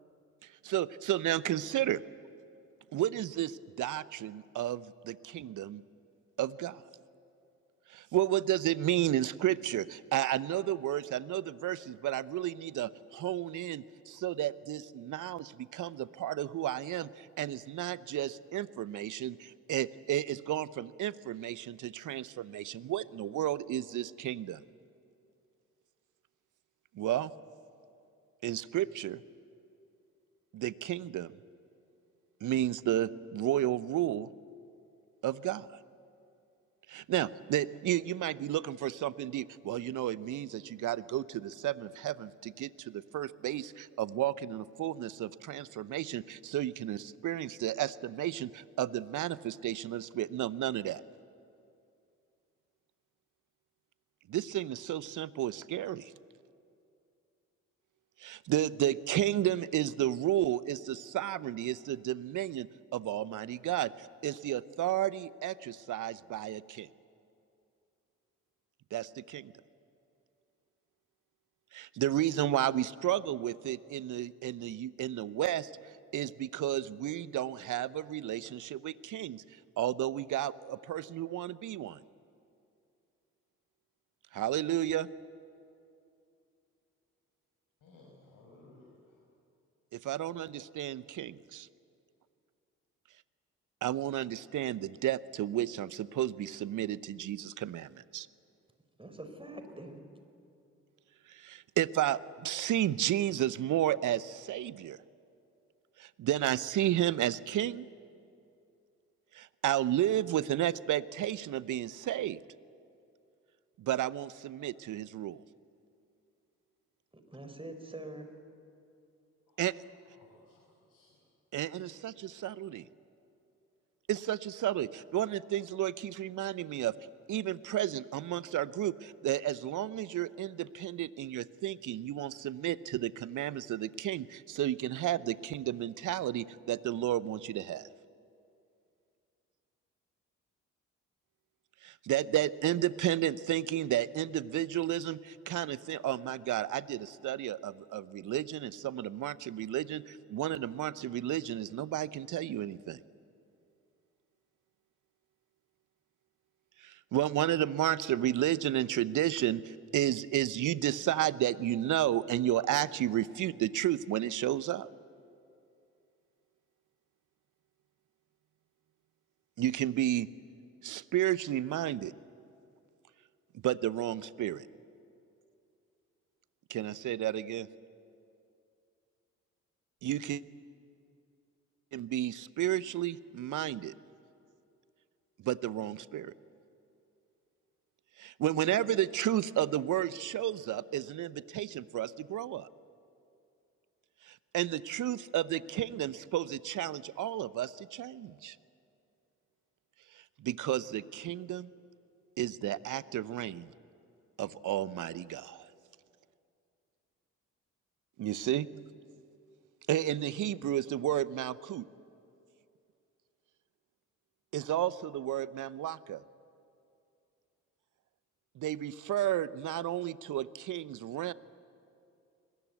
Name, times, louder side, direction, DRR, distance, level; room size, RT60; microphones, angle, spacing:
voice 1, 0.7-2.0 2.9-5.8 6.4-6.8 7.9-24.6 26.9-27.3 28.4-29.2 30.5-31.3 32.4-34.3 35.2-35.8 36.9-51.0 54.3-56.1 58.2-66.9 68.9-69.5 71.7-79.4 79.8-82.0 84.3-85.1 89.9-91.7 93.8-98.3 101.3-105.0 106.0-107.9 109.3-112.4 113.8-115.4 119.6-119.7 121.5-122.8 124.1-126.9 127.3-137.9 141.8-153.0 156.8-164.9 169.6-170.3 170.8-172.1 173.5-174.7 176.7-177.7 180.0-180.4 181.9-183.9 185.4-186.3 188.2-192.7 194.2-198.6 200.1-201.7 202.4-203.7 204.4-205.7 208.2-208.7 209.9-211.9 214.5-216.2 218.6-221.3, right 12 dB, 55° right, 18 dB, 0.8 m, -32 dB
voice 2, 87.8-89.2 119.5-121.2, left 2 dB, 60° left, -2 dB, 5.8 m, -60 dB
voice 3, 99.0-100.0 117.1-118.3, right 1 dB, 15° right, 7 dB, 4.6 m, -45 dB
30.0 x 21.5 x 8.3 m, 2.5 s
hypercardioid pair, 45°, 38 cm